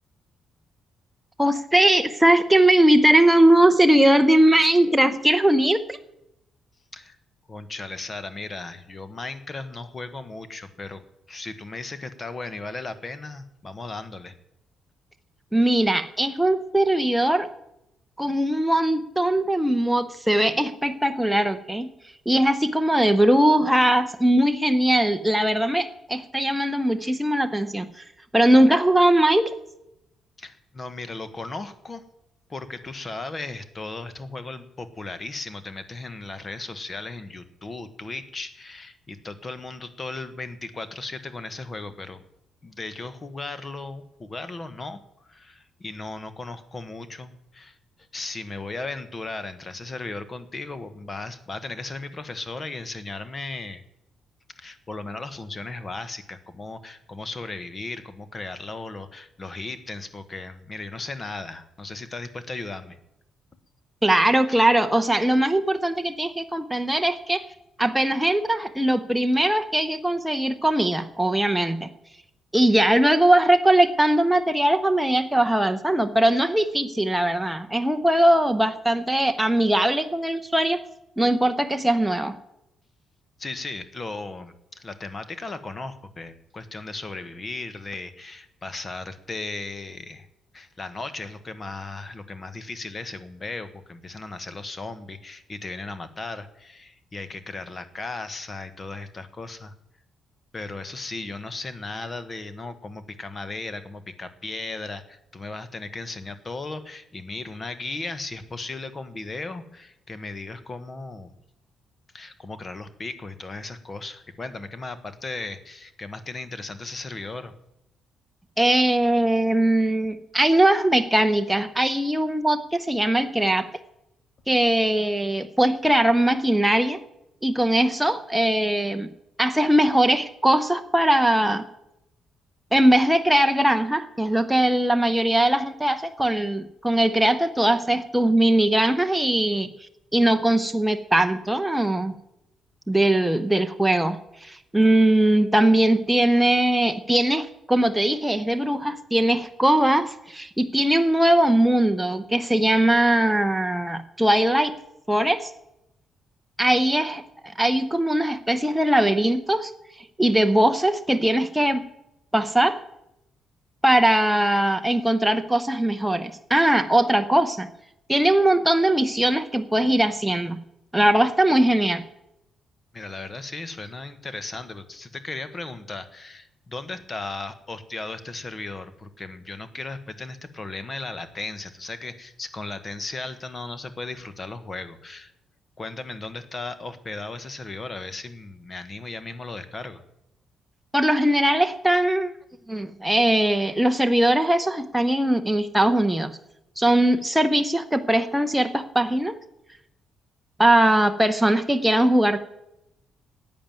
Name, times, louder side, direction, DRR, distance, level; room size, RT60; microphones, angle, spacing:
voice 1, 1.4-6.0 15.5-17.5 18.2-21.9 22.3-28.0 28.3-29.4 64.0-67.4 67.8-71.9 72.5-80.8 81.2-82.3 118.6-123.7 124.5-127.0 127.4-129.1 129.4-131.6 132.7-139.7 140.1-142.1 142.9-154.7 155.1-155.5 156.6-157.2 157.6-159.7 160.2-161.9 162.3-162.8 163.8-167.7 168.1-170.6 170.9-172.0 190.9-192.3 192.7-196.4 196.8-199.3 200.6-202.4, right 1 dB, 5° right, 7 dB, 0.8 m, -20 dB
voice 2, 7.5-11.0 11.3-14.4 30.4-32.0 32.5-42.2 42.6-47.8 48.1-53.8 54.6-63.0 64.5-64.6 83.4-90.3 90.5-99.7 100.5-111.3 112.1-117.5 172.9-185.3 185.8-190.0, left 3 dB, 30° left, 12 dB, 1.3 m, -36 dB
11.5 x 9.0 x 9.1 m, 0.86 s
cardioid pair, 90°, 0 cm